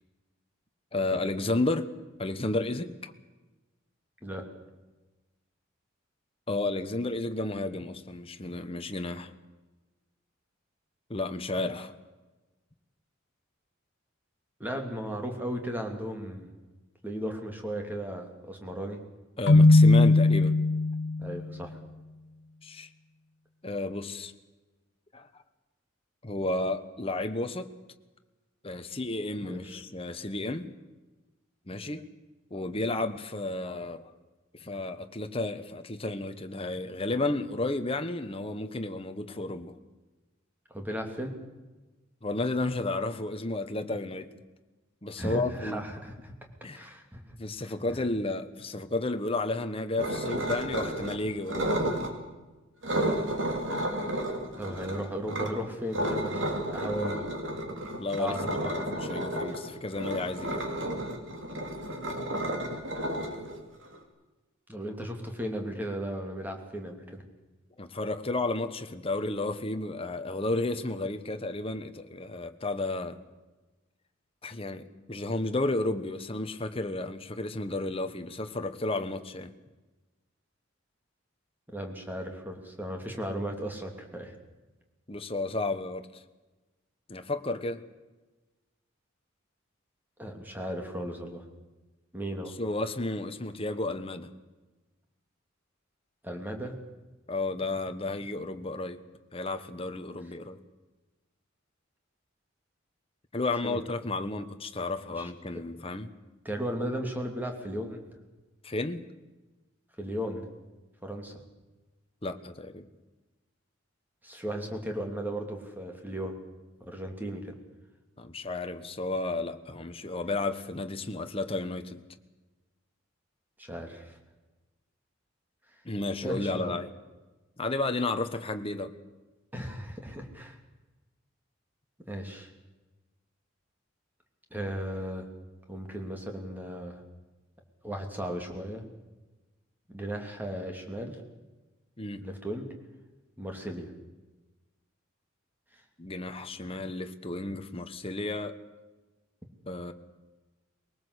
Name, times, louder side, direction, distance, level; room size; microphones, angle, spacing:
voice 1, 0.9-1.9 2.2-3.1 6.5-9.3 11.1-11.9 19.4-20.5 22.6-22.9 23.6-24.3 25.1-25.3 26.2-27.7 28.6-30.7 31.7-32.1 32.5-34.1 34.5-39.8 42.2-44.4 45.0-45.8 46.6-46.9 47.4-51.8 58.0-60.7 67.8-73.2 74.4-79.5 85.1-86.2 87.1-87.9 92.6-94.3 97.3-99.0 99.3-100.6 103.3-106.1 108.6-109.0 112.2-112.9 118.2-122.0 125.8-126.9 127.6-128.9 142.0-142.3 146.0-148.5 149.7-149.9, left 2 dB, 30° left, 1.2 m, -32 dB
voice 2, 14.6-16.5 17.0-19.0 21.2-21.8 29.5-29.8 40.7-41.3 45.2-46.3 46.7-47.4 47.6-48.0 54.6-57.3 58.2-58.7 59.4-59.5 64.7-67.2 81.7-84.4 90.2-91.4 92.1-92.5 96.2-96.7 103.6-103.8 105.1-105.3 106.4-108.0 110.0-110.5 111.0-111.4 114.2-116.3 116.9-117.5 123.6-124.2 126.2-126.7 129.5-130.6 132.1-132.5 134.5-135.3 135.7-137.0 137.8-138.8 139.9-141.2 142.2-142.7 143.4-143.9, equal, 10° right, 2.9 m, -36 dB
Keyboard (musical), 19.5-21.3, left 2 dB, 60° left, 0.7 m, -19 dB
sound 1, 50.0-51.2 51.5-52.1 52.8-55.5 55.9-64.0, right 1 dB, 65° right, 3.4 m, -32 dB
21.5 x 19.0 x 8.2 m
head